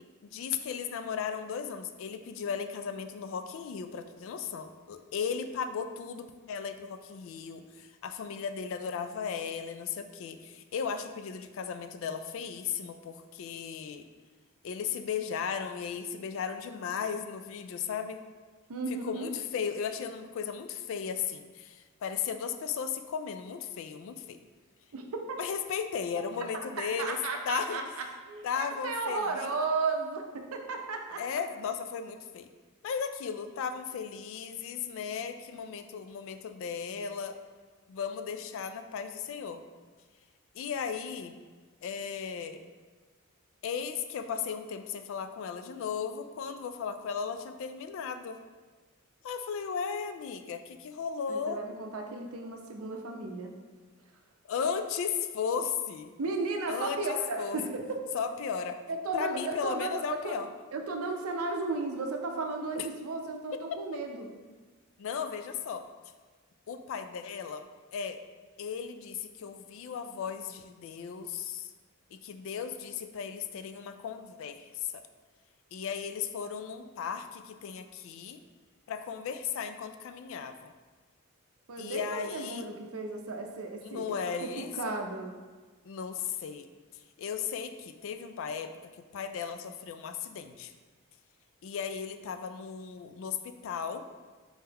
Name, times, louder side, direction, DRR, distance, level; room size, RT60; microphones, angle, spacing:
voice 1, 0.2-14.1 14.6-18.2 18.9-24.4 25.4-27.2 27.5-27.8 28.4-29.5 31.2-32.5 32.8-37.4 37.9-39.6 40.5-41.4 41.8-42.6 43.6-48.4 49.2-51.6 54.5-56.1 56.7-57.6 58.1-58.8 59.1-60.5 62.8-62.9 65.0-65.8 66.7-67.7 67.9-68.2 68.6-71.7 72.1-75.0 75.7-78.4 78.9-80.7 81.8-82.6 83.8-85.0 85.8-86.7 87.2-88.7 89.1-90.7 91.6-94.0, left 6 dB, 60° left, 9 dB, 0.3 m, -36 dB
voice 2, 18.7-19.3 24.9-25.4 26.1-26.2 26.8-31.2 51.3-53.6 56.2-58.0 58.9-60.4 60.7-64.3 81.7-85.3, right 3 dB, 80° right, 3 dB, 0.5 m, -34 dB
4.2 x 3.7 x 2.8 m, 1.3 s
head